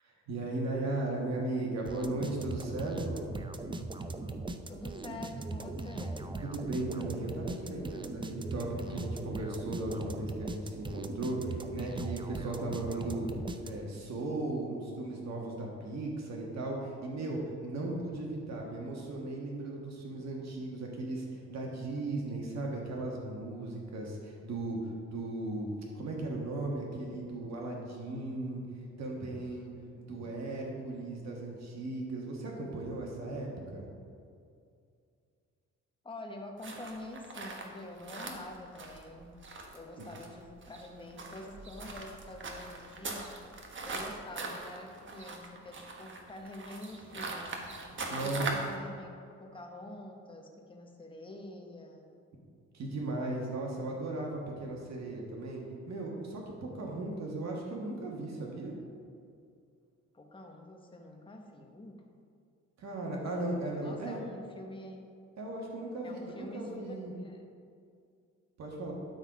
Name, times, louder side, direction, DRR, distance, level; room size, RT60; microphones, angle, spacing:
voice 1, 0.0-3.2 6.4-28.6 29.0-29.7 30.0-33.9 40.0-40.1 48.1-48.5 52.7-58.7 62.8-64.2 65.4-67.1 68.6-68.9, right 2 dB, 60° right, -1 dB, 1.6 m, -37 dB
sound 1, 1.9-14.1, right 2 dB, 15° right, 0.4 m, -39 dB
voice 2, 4.7-6.3 8.8-9.3 36.0-39.3 39.7-43.4 43.8-47.8 48.2-52.2 60.1-62.0 63.8-65.1 66.0-66.8 67.2-67.4, left 1 dB, 15° left, 2 dB, 1.1 m, -46 dB
sound 2, 36.6-48.8, right 3 dB, 40° right, 1.2 m, -41 dB
12.0 x 4.0 x 4.8 m, 2.3 s
cardioid pair, 90°, 30 cm